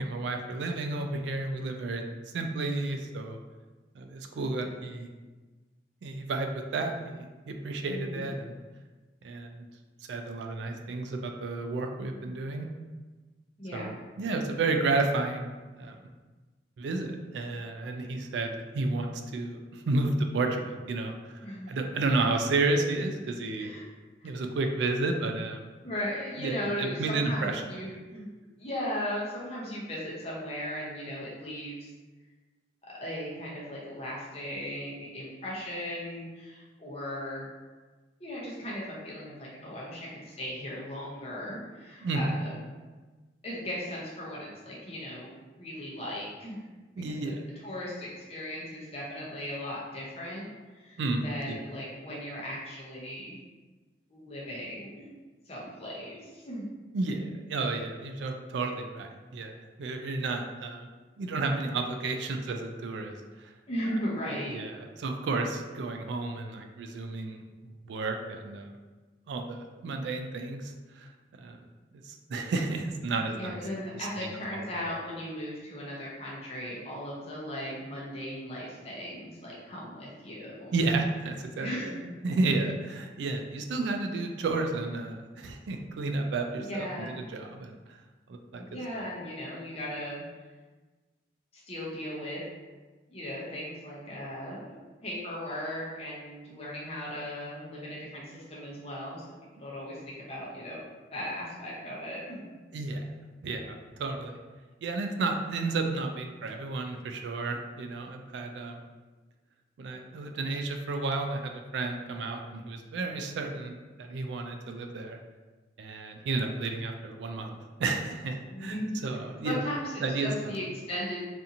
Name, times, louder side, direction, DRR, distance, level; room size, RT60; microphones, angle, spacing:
voice 1, 0.0-2.0 2.3-3.4 4.0-5.1 6.0-8.5 9.2-9.6 10.1-12.7 13.7-16.0 16.8-23.7 24.2-25.7 26.4-27.6 42.0-42.3 47.0-47.4 51.0-51.6 56.9-60.9 61.2-63.1 63.4-63.5 64.5-68.8 69.3-71.1 71.4-71.6 72.0-73.6 74.2-74.8 80.7-81.9 82.2-86.9 87.3-87.8 88.3-88.6 88.9-89.0 102.7-103.1 103.4-104.4 104.8-108.8 109.8-115.2 115.8-119.6 120.0-120.3, right 3 dB, 75° right, 4 dB, 0.3 m, -32 dB
voice 2, 7.9-8.2 13.6-13.9 21.4-21.7 23.6-23.9 24.2-24.3 25.8-28.3 28.6-31.9 33.0-37.5 38.2-42.5 43.4-45.3 45.6-46.7 47.1-47.3 47.6-50.5 50.7-53.4 54.1-55.1 55.5-56.7 63.7-64.6 73.3-80.7 81.6-82.2 86.6-87.1 88.6-90.2 91.5-92.4 93.1-99.2 99.6-100.8 101.1-102.5 118.5-118.9 119.4-121.2, equal, 35° left, -5 dB, 0.6 m, -37 dB
2.7 x 2.5 x 2.5 m, 1.3 s
head